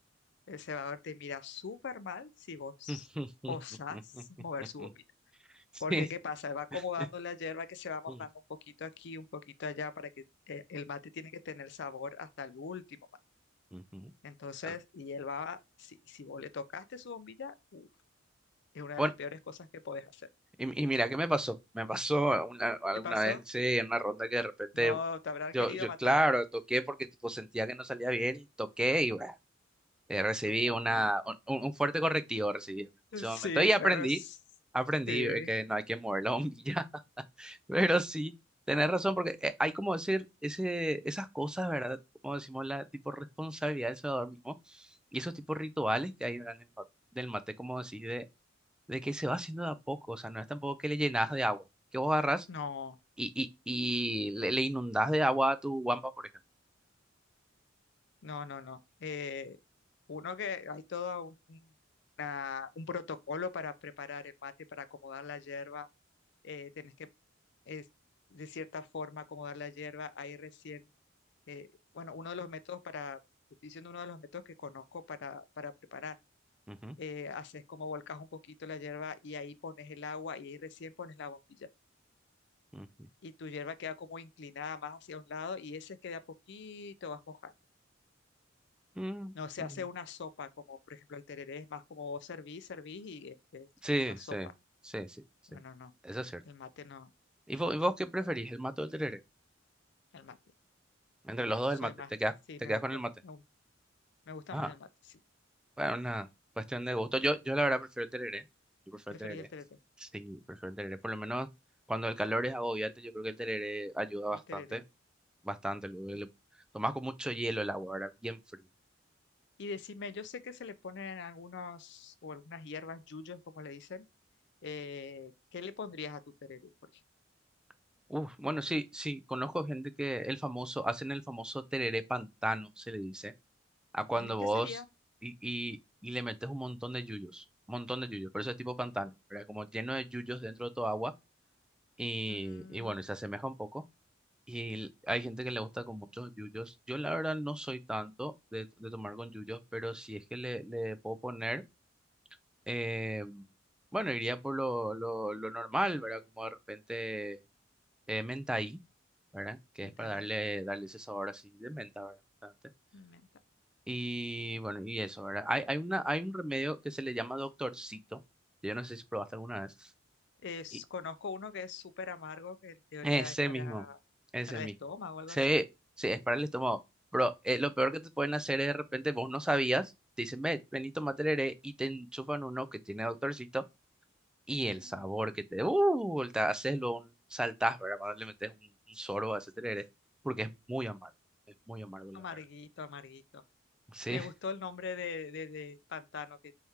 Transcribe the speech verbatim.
El Salvador te mira súper mal si vos osás mover su boquita. Porque, ¿qué Sí. pasa? Él va acomodando la hierba que se va Mm, mojando un poquito aquí, un poquito allá, para que eh, el mate tiene que tener sabor hasta el último mate. ujú. Claro. Entonces, y él va, si, si vos le tocaste su bombilla, uf, es una de las Bueno, peores cosas que podés hacer. y, y mira, ¿qué me pasó? Me pasó una, ¿Qué alguna vez, pasó? sí, en una ronda que de repente, No, te habrán yo, querido yo, matar. claro, toqué porque tipo sentía que no salía bien y toqué y bueno, eh, recibí una, un, un fuerte correctivo recibí en ese momento y Sí, aprendí, es- aprendí eh, sí, que no hay que mover la bombilla, pero sí, tenés razón porque eh, hay como decir ese, esas cosas, ¿verdad? Como decimos, la tipo responsabilidad del ciudadano mismo y esos tipos rituales que hay en el ma- del mate, como decís, de, de que se va haciendo de a poco, o sea, no es tampoco que le llenas de agua, que vos agarrás no, y, y, y le, le inundás de agua a tu guampa, por ejemplo. no, no, no. Eh, uno que hay todo un, una- un protocolo para preparar el mate, para acomodar la hierba. Eh, tenés que, es, de cierta forma, acomodar la hierba. Ahí recién, eh, bueno, uno de los métodos para, estoy diciendo uno de los métodos que conozco para, para preparar. Ujú, Eh, haces como volcas un poquito la hierba y ahí pones el agua y ahí recién pones la bombilla. ujú. Y tu hierba queda como inclinada más hacia un lado y ese queda poquito vas mojando. Mm, No se hace mm. una sopa como por ejemplo el tereré, es más como vos servís, servís y es, es una Sí, sí, sopa. sí, sí, sí. No, no, no. Eso es cierto. El mate no, ¿Y vos, y vos qué preferís, el mate o el tereré? el mate. Entre los dos el Soy mate. más, ¿Te quedas, sí, te me quedas con el gusta. mate? Me, me gusta más el Ah, mate, sí. bueno, una cuestión de gusto. Yo, yo la verdad prefiero el tereré. Yo prefiero el Preferí el tereré. tereré, Sí, prefiero el tereré. Por lo menos cuando el calor es agobiante, yo creo que el tereré ayuda el tereré. bastante. Bastante. Luego le tomás con mucho hielo el agua, ¿verdad? Bien frío. Y decime, yo sé que se le ponen algunos o algunas hierbas, yuyos, como le dicen. Eh, ¿qué le pondrías a tu tereré, por ejemplo? Uf, bueno, sí, sí, conozco gente que el famoso, hacen el famoso tereré pantano, se le dice, a cuando ¿Y qué vos sería? y, y, y le metes un montón de yuyos, un montón de yuyos, por eso es tipo pantano, ¿verdad? Como lleno de yuyos dentro de tu agua y, y Mm, bueno, se asemeja un poco. Y l- hay gente que le gusta con muchos yuyos. Yo la verdad no soy tanto de, de tomar con yuyos, pero si es que le, le puedo poner, eh, bueno, iría por lo, lo, lo normal, ¿verdad? Como de repente eh, menta ahí, ¿verdad? Que es para menta ahí, darle, darle ese sabor así de menta, ¿verdad? Bastante. menta. Y bueno, y eso, ¿verdad? Hay, hay una, hay un remedio que se le llama doctorcito. Yo no sé si probaste alguna vez. Es, Y conozco uno que es súper amargo, que en teoría es ese mismo, para, ese para el mismo. estómago o algo así. Sí, sí, es para el estómago. Pero eh, lo peor que te pueden hacer es de repente vos no sabías, te dicen, ven, vení, tomate tereré, y te enchufan uno que tiene doctorcito, y el sabor que te, uh, te haces lo un saltás, ¿verdad? Cuando le metes un, un sorbo a ese tereré, porque es muy amargo, es muy amargo, la verdad. Amarguito, amarguito. Sí, Me gustó el nombre de, de, de pantano que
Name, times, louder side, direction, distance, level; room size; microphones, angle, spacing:
voice 1, 0.5-3.1 3.5-4.9 5.8-13.0 14.2-17.9 18.7-20.2 22.9-23.4 24.7-26.1 30.4-31.1 33.1-34.3 35.1-35.5 52.5-53.0 58.2-59.6 60.1-61.7 62.2-65.9 66.4-67.1 67.7-67.9 68.3-70.8 71.5-71.7 71.9-73.2 73.6-76.2 77.0-81.7 83.2-86.2 86.5-87.5 89.3-94.4 95.5-95.9 96.4-97.1 100.1-100.4 101.7-102.1 102.5-103.4 104.3-105.1 109.1-109.8 114.3-114.8 119.6-124.0 124.6-126.7 134.2-134.9 142.3-143.0 159.8-160.3 162.9-163.2 170.4-174.0 174.5-175.4 184.6-185.3 192.1-193.4 194.1-196.5, left 5 dB, 65° left, 0.5 m, -41 dB
voice 2, 2.9-3.5 5.9-6.0 13.7-14.1 19.0-19.1 20.6-25.0 25.5-27.0 27.2-29.3 30.1-32.9 33.2-34.2 34.7-36.8 37.4-38.3 38.7-42.0 42.2-44.5 45.1-46.6 47.1-48.2 48.9-51.6 51.9-52.5 53.2-56.3 76.7-77.0 82.7-82.9 89.0-89.3 93.8-94.5 94.9-95.1 96.0-96.4 97.5-99.2 101.3-101.9 102.2-102.3 102.6-103.1 104.5-104.7 105.8-106.3 106.6-108.4 109.1-109.5 110.1-111.5 111.9-114.8 115.5-116.3 116.7-118.4 128.1-133.3 133.9-134.8 135.2-135.8 136.0-141.1 142.0-143.8 144.5-151.6 152.7-153.4 153.9-157.4 158.1-158.8 159.3-161.3 161.6-162.1 162.4-162.5 163.9-168.2 168.6-169.7 173.0-173.9 174.3-174.7 175.3-175.6 176.0-176.8 177.1-179.9 180.2-183.6 184.5-187.0 187.3-188.5 189.0-189.8 190.2-191.1 191.7-192.2 193.9-194.3, right 1 dB, 5° right, 0.3 m, -33 dB
4.5 x 3.5 x 2.8 m
head